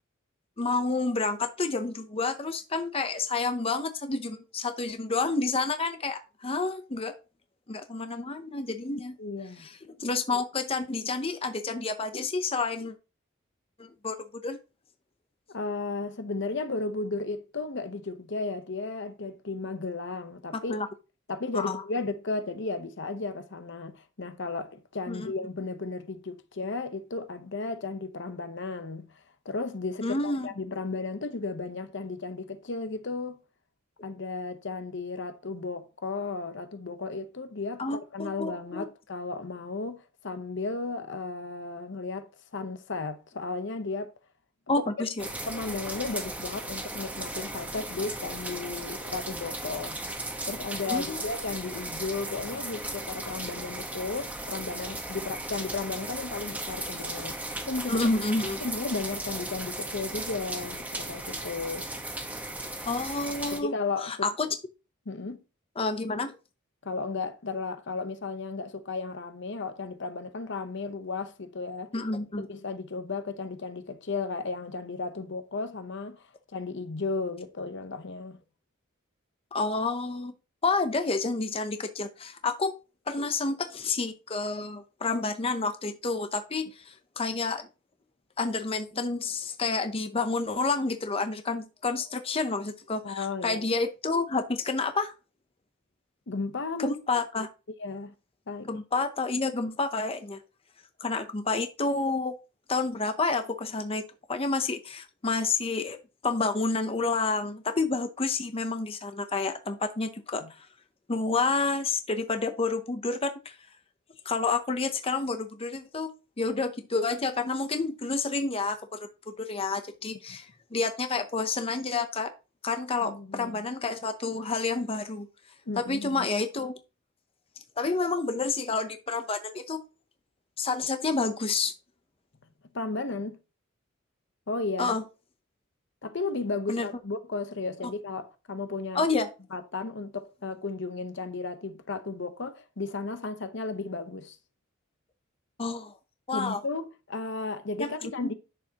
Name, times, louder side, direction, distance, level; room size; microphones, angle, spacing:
voice 1, 0.6-7.2 7.7-9.2 9.6-12.9 13.8-14.6 20.5-20.9 21.5-21.8 25.1-25.3 30.0-30.5 37.8-38.9 44.7-45.3 50.9-51.2 57.9-58.6 62.8-64.5 65.8-66.4 71.9-72.5 79.5-80.3 80.6-82.7 83.1-87.7 88.4-95.1 96.8-97.5 98.7-100.4 101.0-102.4 102.7-106.0 106.2-110.7 111.1-113.6 114.2-116.1 116.4-122.3 122.6-125.3 125.8-126.7 127.8-129.8 130.6-131.7 134.8-135.0 136.7-136.9 138.9-139.3 145.6-145.9 146.3-146.6 147.8-148.1, left 3 dB, 30° left, 0.7 m, -29 dB
voice 2, 9.2-9.7 15.5-20.8 21.3-29.1 29.4-33.4 34.0-44.1 44.8-44.9 45.5-50.0 50.4-58.1 58.6-61.9 63.5-64.3 65.1-65.4 66.8-71.9 72.5-76.2 76.5-78.4 93.0-93.6 96.3-97.0 97.8-98.1 98.5-98.7 110.4-110.5 123.0-123.6 125.7-126.3 132.7-133.4 134.5-135.0 136.0-139.0 139.5-144.4 146.3-148.3, left 3 dB, 60° left, 0.9 m, -34 dB
sound 1, 45.2-63.6, right 1 dB, 5° right, 1.1 m, -36 dB
9.9 x 6.6 x 2.9 m
head